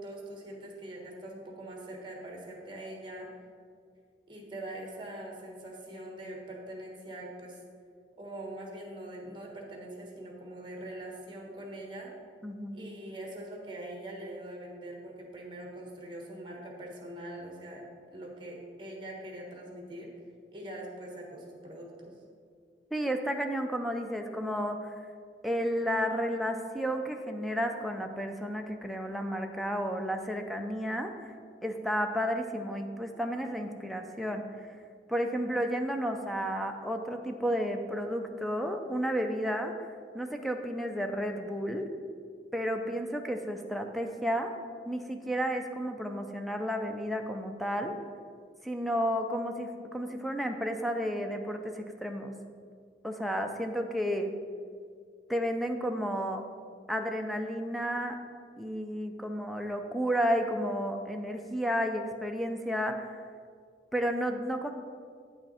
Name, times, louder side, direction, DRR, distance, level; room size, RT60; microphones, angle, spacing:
voice 1, 0.0-3.3 4.3-7.6 8.1-12.1 12.7-20.1 20.5-22.2, right 1 dB, 25° right, 0 dB, 1.3 m, -43 dB
voice 2, 12.4-12.8 22.9-24.9 25.4-31.3 31.6-34.7 35.1-39.7 40.1-41.9 42.5-44.5 44.9-47.9 48.6-52.3 53.0-54.3 55.3-56.4 56.9-58.2 58.6-63.1 63.9-64.7, equal, ahead, 4 dB, 0.5 m, -32 dB
9.0 x 5.7 x 4.2 m, 2.1 s
head